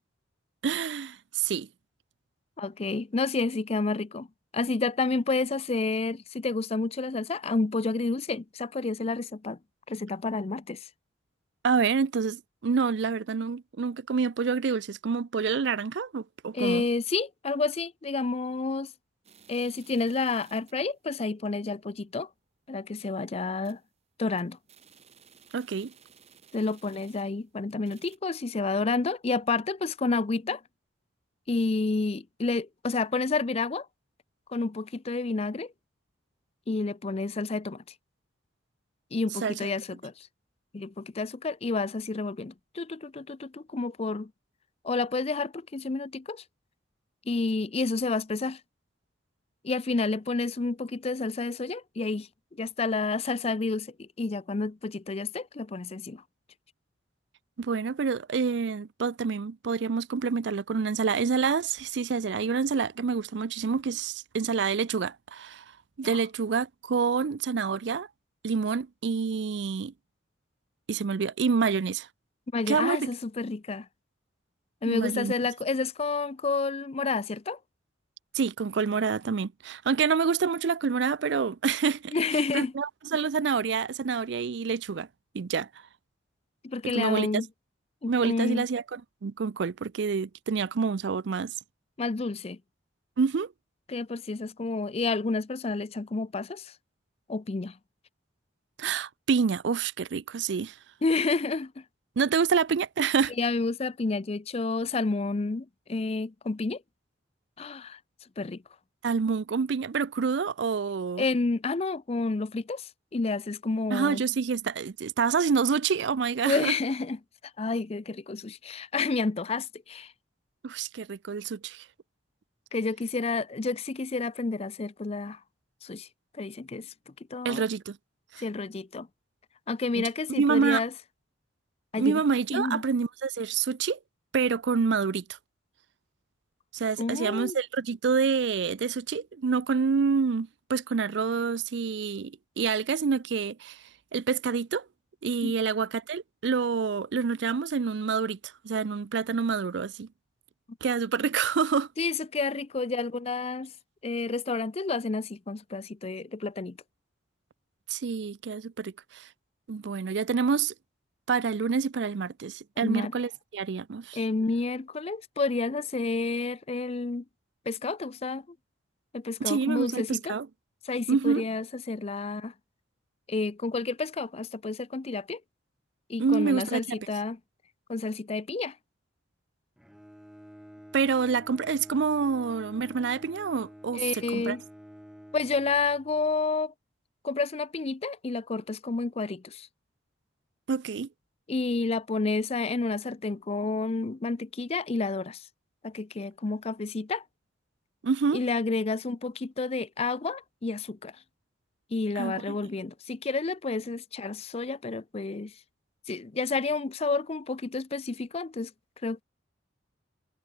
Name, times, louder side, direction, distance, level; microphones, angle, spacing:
voice 1, 0.6-1.7 11.6-16.8 25.5-25.9 39.4-39.7 57.6-65.6 66.0-68.1 68.4-69.9 70.9-72.1 72.7-73.1 74.8-75.3 78.3-82.1 82.5-85.1 85.3-85.7 86.9-87.4 88.1-91.5 93.2-93.5 98.8-100.7 102.2-103.3 109.0-111.2 113.9-116.7 120.6-121.8 127.4-128.0 128.3-128.4 130.0-130.8 132.0-134.0 134.3-135.2 136.7-143.8 144.1-144.8 145.2-148.4 148.6-150.1 150.8-151.9 157.9-159.3 159.7-160.7 161.3-164.2 169.4-170.5 171.1-171.5 176.2-177.0 180.9-184.6 190.7-191.1 198.0-198.4 202.2-202.6, right 5 dB, 65° right, 0.4 m, -27 dB
voice 2, 2.6-4.3 4.5-9.6 9.9-10.9 16.5-18.9 19.5-22.3 22.7-23.8 24.2-24.6 26.5-30.6 31.5-33.9 34.5-35.7 36.7-37.8 39.1-40.3 40.7-44.3 44.8-46.4 47.3-48.6 49.6-52.3 52.6-56.2 66.0-66.2 72.5-73.9 74.8-77.6 82.1-82.7 86.6-87.5 88.0-88.6 92.0-92.6 93.9-96.7 97.3-97.8 101.0-101.8 103.4-106.8 107.6-108.0 108.4-108.6 111.2-114.2 116.4-117.2 117.6-120.1 122.7-125.4 125.8-126.1 126.4-126.9 127.3-127.6 128.4-129.1 129.7-130.9 131.9-132.2 132.5-132.8 137.0-137.6 145.4-145.5 152.0-153.7 154.0-156.8 162.8-163.1 164.1-167.2 167.7-168.4 169.1-170.4 170.9-172.5 173.3-175.4 176.1-177.4 177.9-178.7 183.9-184.6 185.3-186.7 187.2-189.7 191.5-195.4 195.8-197.2 198.3-201.1 201.9-205.5 206.1-208.7 209.0-209.2, left 3 dB, 30° left, 0.5 m, -30 dB
sound 1, 19.2-20.9 21.3-21.4 21.7-21.8 22.3-22.4 22.8-23.2 23.6-23.9 24.2-27.5 27.8-28.2, right 7 dB, 35° right, 2.5 m, -58 dB
Bowed string instrument, 179.8-186.4, equal, ahead, 1.4 m, -49 dB
head